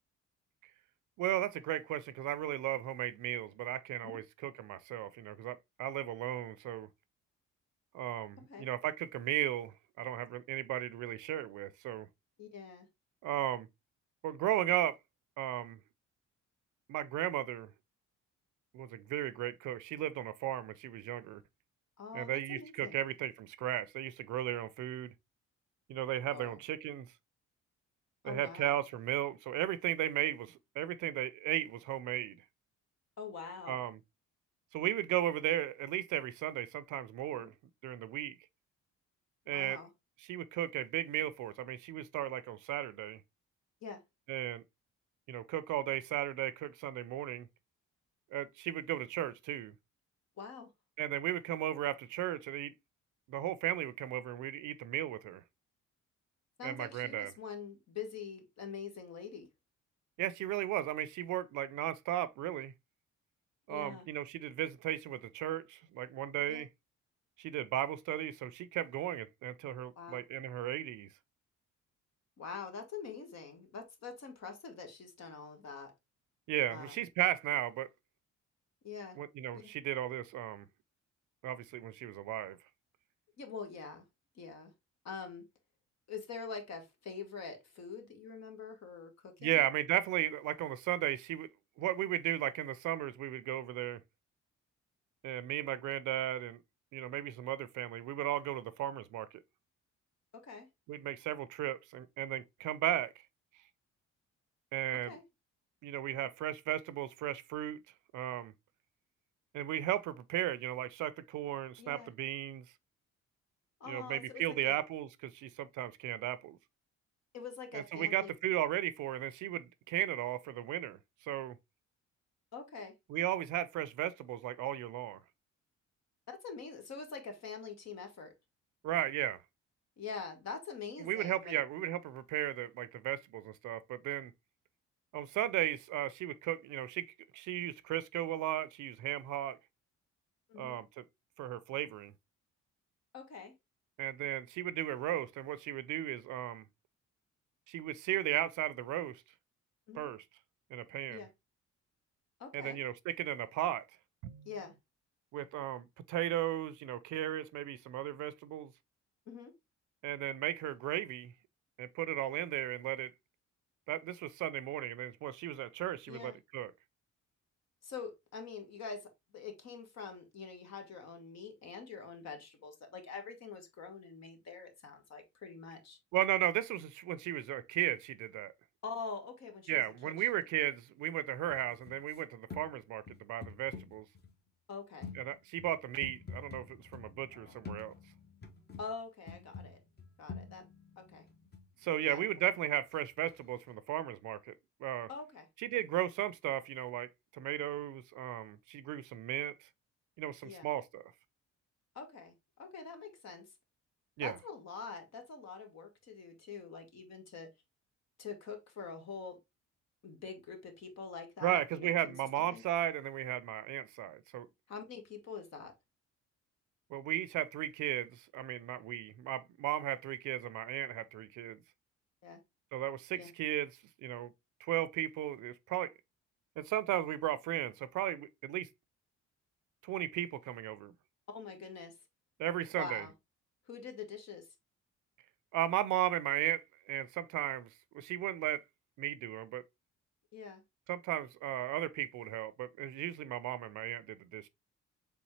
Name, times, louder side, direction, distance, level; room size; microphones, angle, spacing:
voice 1, 1.2-6.9 7.9-12.1 13.2-13.7 14.2-15.0 15.4-15.8 16.9-17.7 18.7-21.4 22.1-25.1 25.9-27.1 28.2-32.4 33.7-34.0 34.7-37.5 37.8-38.4 39.5-39.8 40.3-43.2 44.3-44.6 45.3-47.5 48.3-49.7 51.0-52.7 53.3-55.4 56.6-57.3 60.2-62.7 63.7-66.7 67.4-71.1 76.5-77.9 79.2-80.7 81.4-82.6 89.4-91.5 91.8-94.0 95.2-96.6 96.9-99.4 100.9-103.2 104.7-105.2 105.8-107.8 108.1-108.5 109.5-112.6 113.9-116.6 117.7-121.0 121.2-121.5 123.1-125.2 128.8-129.4 131.0-134.3 135.1-137.1 137.3-139.6 140.6-141.0 141.4-142.1 144.0-146.6 147.7-149.2 149.9-150.2 150.7-151.2 152.5-153.8 154.2-154.5 155.3-158.7 160.0-161.3 161.8-163.1 163.9-166.7 176.1-178.5 179.7-184.1 185.1-187.9 191.8-194.5 194.8-195.1 195.6-199.6 200.2-201.0 204.2-204.3 211.4-214.5 216.9-221.6 222.7-223.7 224.0-224.3 224.6-225.9 226.6-228.7 229.8-230.9 232.4-233.1 235.5-237.7 237.9-238.6 239.0-239.6 240.9-244.5, right 13 dB, 80° right, 0.5 m, -35 dB
voice 2, 12.4-12.9 22.0-23.0 26.3-26.6 28.2-28.7 33.2-33.8 37.4-37.5 39.5-39.9 43.8-44.0 50.4-50.7 56.6-59.5 63.7-64.1 66.5-66.6 70.0-70.2 72.4-75.9 76.7-77.0 78.8-79.2 79.5-79.6 83.4-84.0 84.3-84.7 85.0-85.4 86.1-89.6 100.3-100.7 105.1-105.2 111.8-112.1 113.8-114.8 117.3-118.3 122.5-122.9 126.3-128.3 130.0-131.6 140.5-140.8 143.1-143.5 149.9-150.1 151.1-151.3 152.4-152.8 154.4-154.7 159.3-159.5 166.1-166.4 167.8-176.0 178.8-179.8 184.7-185.1 188.8-189.8 190.2-190.6 191.0-191.2 192.0-192.5 195.1-195.5 200.4-200.7 201.9-203.5 204.2-207.5 208.2-209.4 210.0-212.1 212.5-212.6 214.7-215.7 222.2-222.4 223.1-223.3 231.3-231.9 232.7-233.1 233.7-234.5 240.3-240.6, left 5 dB, 60° left, 1.3 m, -45 dB
sound 1, 181.5-182.2 182.5-182.7 183.1-184.3 185.0-188.9 189.3-191.9 193.3-193.4, left 5 dB, 35° left, 1.1 m, -48 dB
4.1 x 3.4 x 3.1 m
cardioid pair, 90°, 30 cm